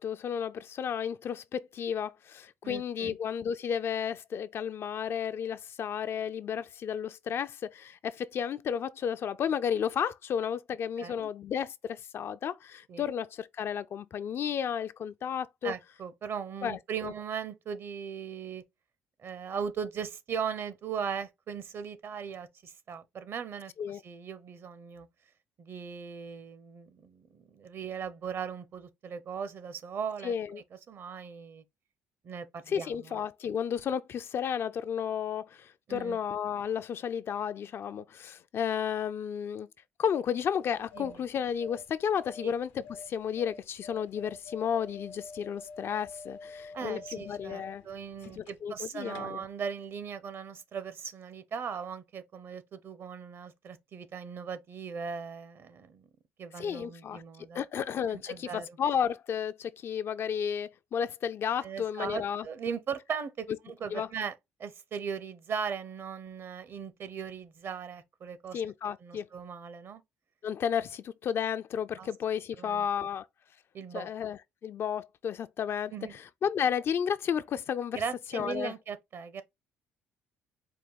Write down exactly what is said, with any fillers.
To sono una persona introspettiva, quindi Mh-mh. quando si deve st calmare, rilassare, liberarsi dallo stress, effettivamente lo faccio da sola. Poi magari lo faccio una volta che mi Okay. sono destressata, Sì. torno a cercare la compagnia, il contatto, Ecco, però un primo questo. momento di, ehm, autogestione tua, ecco, in solitaria ci sta. Per me almeno è Sì. così, io ho bisogno di, mhmm, rielaborare un po' tutte le cose da sola e Sì. poi casomai ne Sì, sì, parliamo. infatti, quando sono più serena torno Mh. torno a alla socialità, diciamo. Ehm, comunque diciamo che a Dimmi. conclusione di questa chiamata Sì. sicuramente possiamo dire che ci sono diversi modi di gestire lo stress Eh nelle più sì, varie certo, in che situazioni possano quotidiane. andare in linea con la nostra personalità o anche, come hai detto tu, con altre attività innovative che Sì, vanno di infatti. moda. C'è È chi fa vero. sport, c'è chi magari molesta il gatto in maniera Esatto. L'importante comunque per positiva. me è esteriorizzare e non interiorizzare, ecco, le Sì, cose che fanno infatti. solo male, no? Non tenersi tutto dentro perché poi si Assolutamente. fa Il botto. cioè, eh, il botto, esattamente. Mh-mh. Va bene, ti ringrazio per questa Grazie mille conversazione. anche a te, gra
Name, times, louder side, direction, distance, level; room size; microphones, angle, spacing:
voice 1, 0.0-15.7 16.6-17.1 23.8-24.0 30.2-30.6 32.7-39.7 40.0-47.8 48.4-49.4 56.6-57.2 57.5-62.5 63.9-64.1 68.5-69.3 70.4-73.3 73.9-78.0 78.3-78.7, left 8 dB, 55° left, 0.4 m, -33 dB
voice 2, 2.6-3.1 11.0-11.3 12.9-13.1 15.6-18.6 19.2-25.1 25.6-31.6 32.2-33.2 35.9-36.2 40.9-41.2 42.4-42.5 46.7-56.1 56.4-57.6 58.1-58.8 61.6-64.3 64.6-68.6 69.0-70.0 72.0-72.1 72.6-72.9 73.7-74.1 75.9-76.2 77.9-79.4, right 6 dB, 55° right, 0.8 m, -38 dB
sound 1, 40.6-48.8 49.1-49.2, left 3 dB, 85° left, 0.7 m, -48 dB
4.8 x 2.3 x 3.7 m
supercardioid pair, 75°, 5 cm